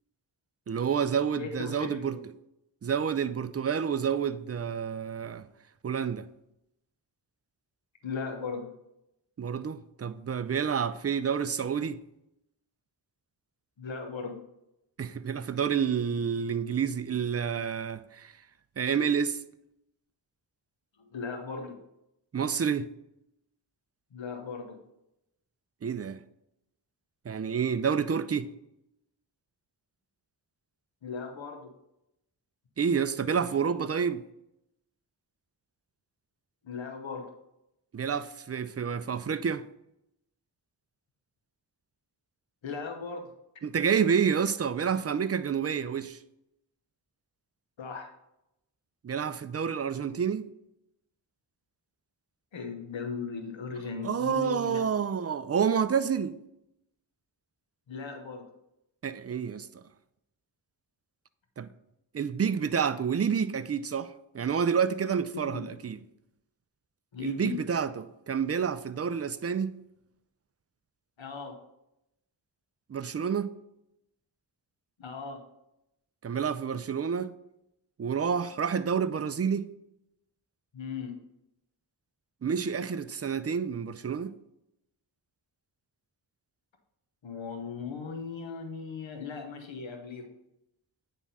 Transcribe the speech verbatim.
اللي هو ايه زود زود المشاكل؟ البرت زود البرتغال وزود آه، هولندا. لا برضه. برضو؟ طب بيلعب في الدوري السعودي؟ لا برضه. بيلعب في الدوري الانجليزي ال ام ال اس؟ لا برضه. مصري؟ لا برضه. ايه ده؟ يعني ايه، دوري تركي؟ لا برضه. ايه يا اسطى، بيلعب في اوروبا طيب؟ لا برضه. بيلعب في في, في افريقيا؟ لا برضه. انت جايب ايه يا اسطى، بيلعب في امريكا الجنوبيه وش؟ صح. بيلعب في الدوري الارجنتيني؟ الدوري الأرجنتيني لا. اه هو معتزل؟ لا برضه. ايه إيه يا اسطى؟ طب البيك بتاعته، وليه بيك اكيد صح، يعني هو دلوقتي كده متفرهد ليه اكيد. ليه البيك بيك. بتاعته كان بيلعب في الدوري الاسباني؟ اه. برشلونه؟ اه. كان بيلعب في برشلونه وراح راح الدوري البرازيلي؟ امم. مشي اخر سنتين من برشلونه؟ والله يعني لا، ماشي قبليهم.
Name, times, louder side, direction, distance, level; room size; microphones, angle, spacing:
voice 1, 0.7-2.2 2.8-5.4 5.8-6.3 9.4-12.0 15.0-18.3 18.8-19.4 22.3-22.9 25.8-26.2 27.3-28.5 32.8-34.2 37.9-39.6 43.6-46.2 49.0-50.5 54.0-56.4 59.0-59.8 61.6-61.7 62.1-66.0 67.2-69.7 72.9-73.5 76.2-77.3 78.0-79.7 82.4-84.3, right 7 dB, 35° right, 0.4 m, -29 dB
voice 2, 1.4-2.2 8.0-8.7 13.8-14.4 21.0-21.8 24.1-24.8 31.0-31.7 36.6-37.3 42.6-43.3 47.8-48.1 52.5-54.8 57.9-58.5 65.3-65.6 67.1-67.6 71.2-71.6 75.0-75.4 80.7-81.2 87.2-90.3, left 5 dB, 85° left, 1.1 m, -37 dB
9.1 x 3.7 x 4.1 m
cardioid pair, 50°, 45 cm